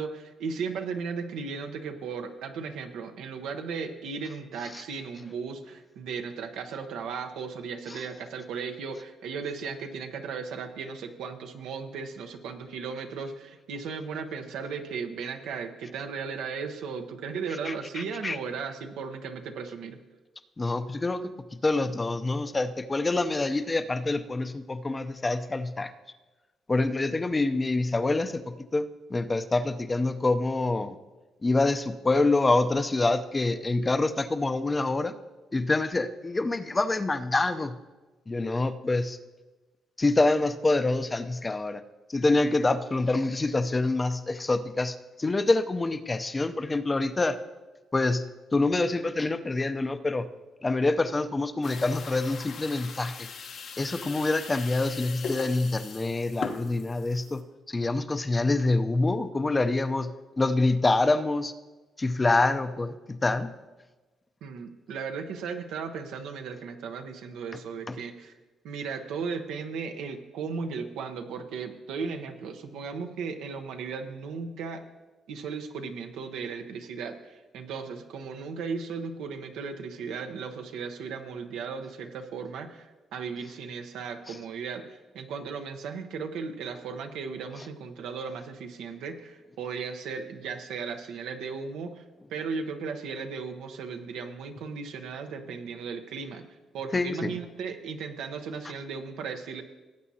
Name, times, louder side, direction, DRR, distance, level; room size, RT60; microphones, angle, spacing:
voice 1, 0.0-20.0 64.4-68.3 68.6-74.8 75.3-92.0 92.3-96.4 96.7-99.6, right 5 dB, 85° right, 6 dB, 0.9 m, -36 dB
voice 2, 17.6-18.4 20.6-21.2 21.6-25.9 26.7-28.4 28.7-31.0 31.4-35.1 35.5-37.7 38.3-39.2 40.0-41.8 42.1-47.4 47.9-48.2 48.5-50.2 50.6-53.3 53.8-57.4 57.7-60.1 60.4-61.5 62.0-63.5 67.9-68.0 84.3-84.4 96.9-97.3, left 2 dB, 25° left, 9 dB, 0.6 m, -26 dB
sound 1, 51.6-57.4, left 5 dB, 70° left, 1.0 m, -39 dB
18.0 x 8.3 x 2.8 m, 1.2 s
cardioid pair, 90°, 0 cm